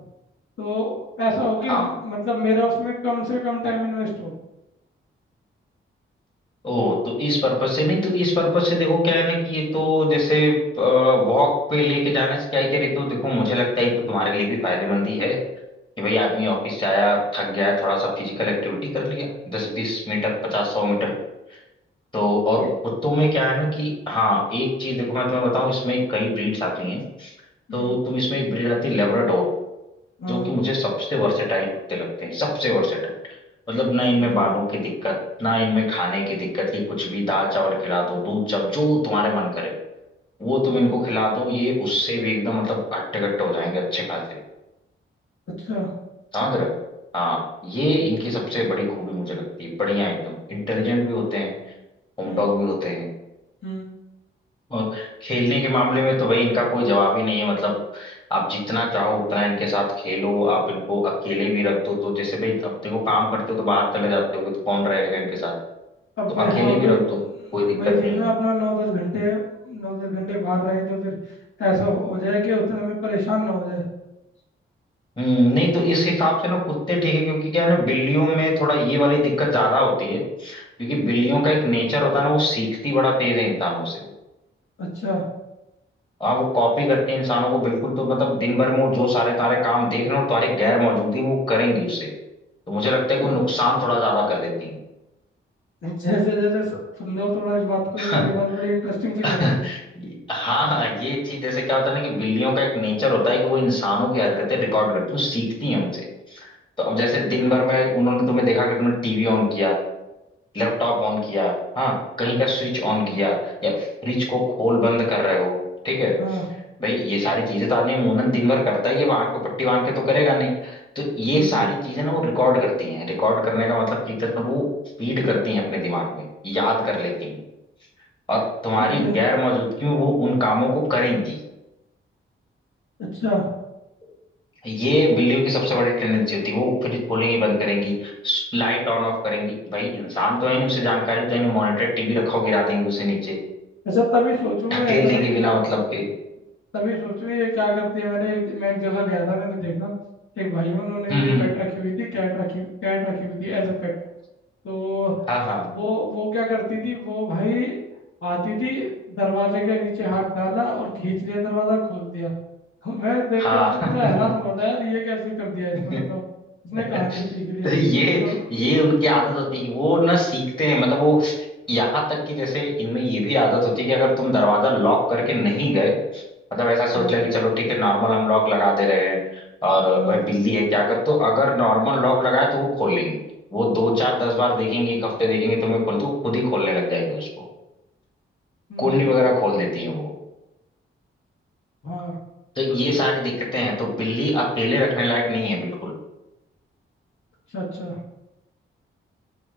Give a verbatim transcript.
तो ऐसा हो कि हाँ। मतलब मेरा उसमें कम से कम टाइम इन्वेस्ट हो। ओ तो इस पर्पज से नहीं, तो इस पर्पज से देखो क्या है ना कि ये तो जैसे वॉक पे लेके जाने से क्या है कि यार, ये तो देखो मुझे लगता है ये तो तुम्हारे लिए भी फायदेमंद ही है कि भाई आदमी ऑफिस से आया थक गया है, थोड़ा सा फिजिकल एक्टिविटी कर लिया, दस बीस मीटर, पचास सौ मीटर। तो और कुत्तों में क्या है ना कि हाँ, एक चीज देखो मैं तुम्हें बताऊं, इसमें कई ब्रीड्स आती हैं। तो तुम इसमें एक ब्रीड आती है लेब्राडोर, जो कि हाँ। मुझे सबसे वर्सेटाइल कुत्ते लगते हैं, सबसे वर्सेटाइल। मतलब ना इनमें बालों की दिक्कत, ना इनमें खाने की दिक्कत कि कुछ भी दाल चावल खिला दो, दूध जब जो तुम्हारे मन करे वो तुम इनको खिला दो, ये उससे भी एकदम मतलब हट्टे कट्टे हो जाएंगे अच्छे खासे। अच्छा। समझ रहे हो? हाँ, ये इनकी सबसे बड़ी खूबी मुझे लगती है, बढ़िया एकदम इंटेलिजेंट भी होते हैं, होम हम्म। डॉग भी होते हैं। हम्म। और खेलने के मामले में तो भाई इनका कोई जवाब ही नहीं है, मतलब आप जितना चाहो उतना इनके साथ खेलो, आप इनको अकेले भी रख दो तो जैसे भाई अब देखो काम करते हो तो बाहर चले जाते होगे तो कौन रहेगा इनके साथ, तो अपने, हाँ, अकेले भी वही। रख दो, कोई वही दिक्कत चीज नहीं ना, है। अपना नौ दस घंटे नौ दस घंटे बाहर रहे तो फिर ऐसा हो जाए कि उतने में परेशान ना हो जाए। हम्म नहीं, तो इस हिसाब से ना कुत्ते ठीक है, क्योंकि क्या है ना बिल्लियों में थोड़ा ये वाली दिक्कत ज्यादा होती है, क्योंकि बिल्लियों का एक नेचर होता है ना, वो सीखती बड़ा तेज है इंसानों से। अच्छा। हाँ, वो कॉपी करती है इंसानों को बिल्कुल, तो मतलब दिन भर में वो जो सारे तारे काम देख रहे हो तुम्हारी गैर मौजूदगी में वो करेंगी उसे, तो मुझे लगता है कि वो नुकसान थोड़ा ज्यादा कर देती हैं। जैसे जैसे स- समझाओ थोड़ा इस बात को, ये ये बात बड़ी इंटरेस्टिंग सी लग रही है। हाँ हाँ, ये चीज जैसे क्या होता है ना कि बिल्लियों का एक नेचर होता है कि वो इंसानों की हरकतें रिकॉर्ड करती हैं, वो सीखती हैं उनसे। तो अब जैसे दिन भर में उन्होंने तुम्हें देखा कि तुमने टीवी ऑन किया, लैपटॉप ऑन किया, हाँ, कहीं का स्विच ऑन किया, या फ्रिज को खोल बंद कर रहे हो, ठीक है हाँ। भाई, ये सारी चीजें तो आदमी अमूमन दिन भर करता ही है, वो आंख पे पट्टी बांध के तो करेगा नहीं। तो ये सारी चीजें ना वो रिकॉर्ड करती हैं, रिकॉर्ड करने का मतलब कि एक तरह से वो फीड करती हैं अपने दिमाग में, याद कर लेती हैं, और तुम्हारी ये। गैर मौजूदगी में वो उन कामों को करेंगी। अच्छा। ये बिल्लियों की सबसे बड़ी टेंडेंसी होती है, वो फ्रिज खोलेंगी बंद करेंगी, लाइट ऑन ऑफ करेंगी, भाई इंसान तो है नहीं, उसे जानकारी तो है नहीं, मॉनिटर टीवी रखा हो गिरा देंगे उसे नीचे, अच्छा, तभी सोचूं मैं ढकेल ऐसा। देंगे बिना मतलब के। तभी सोचूं ये क्या करती है। मैंने एक- मैं एक जगह गया था, मैंने देखा एक भाई, उन्होंने हम्म भी हम्म, पेट रखी हुई थी, कैट रखी कैट रखी हुई थी एज अ पेट। तो हाँ हाँ वो वो क्या करती थी वो भाई, आती थी, दरवाजे के नीचे हाथ डाला और खींच लिया, दरवाजा खोल दिया। मैं देख के हाँ। पूरा हैरान हुआ था यार, ये कैसे कर दिया इसने, बताओ इसने कहाँ से सीख लिया। तो ये तो ये उनकी आदत होती है कि वो ना सीखते हैं, मतलब वो यहाँ तक कि जैसे इनमें ये भी आदत होती है कि अगर तुम दरवाजा लॉक करके नहीं गए, मतलब ऐसा सोच हाँ। लिया कि चलो ठीक है नॉर्मल हम लॉक लगा दे रहे हैं, और भाई हाँ। बिल्ली है क्या कर, तो अगर नॉर्मल लॉक लगाए तो वो खोल लेंगी, वो दो चार दस बार देखेंगे, एक हफ्ते देखेंगे तुम्हें खोल, तो खुद ही खोलने लग जाएंगे उसको, कुंडी हम्म। वगैरह खोल देती हैं वो। हाँ। तो ये सारी दिक्कतें हैं, तो बिल्ली अकेले रखने लायक नहीं है बिल्कुल। अच्छा अच्छा।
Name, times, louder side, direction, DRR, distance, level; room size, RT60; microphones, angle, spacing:
voice 1, 0.6-4.3 22.6-22.7 27.7-27.9 30.2-30.5 34.1-34.5 45.6-45.9 52.3-52.5 53.6-53.9 66.2-67.0 67.6-71.1 71.6-73.8 84.8-85.2 93.1-93.3 95.8-99.5 113.0-113.2 116.2-116.4 121.3-121.7 128.8-129.2 133.1-133.5 143.8-145.3 146.7-149.9 150.4-153.9 154.6-155.1 155.7-157.8 158.2-162.3 162.8-166.2 166.6-167.7 168.2-168.4 176.9-177.1 180.0-180.2 188.7-189.1 191.8-192.2 197.5-198.0, left 1 dB, 70° left, -6 dB, 1.7 m, -24 dB
voice 2, 6.6-15.4 16.0-21.1 21.5-21.6 22.1-22.7 23.0-27.3 27.7-29.5 30.3-33.1 33.7-39.7 40.4-44.4 46.3-46.8 47.1-51.6 52.2-53.1 54.7-65.5 66.4-67.2 67.5-68.3 75.2-84.0 86.2-92.1 92.7-94.8 98.0-98.2 99.2-106.5 106.8-109.8 110.5-115.6 115.8-116.2 116.8-124.7 125.0-127.4 128.3-131.4 134.6-143.4 144.7-146.1 151.1-151.5 155.3-155.6 163.4-163.9 164.2-164.3 165.9-166.0 166.7-167.2 167.6-171.4 171.7-176.2 176.5-183.2 183.5-187.3 188.8-190.1 192.6-195.9, left 1 dB, 25° left, -3 dB, 2.3 m, -22 dB
6.9 x 3.1 x 5.3 m, 0.93 s
wide cardioid pair, 110°, 21 cm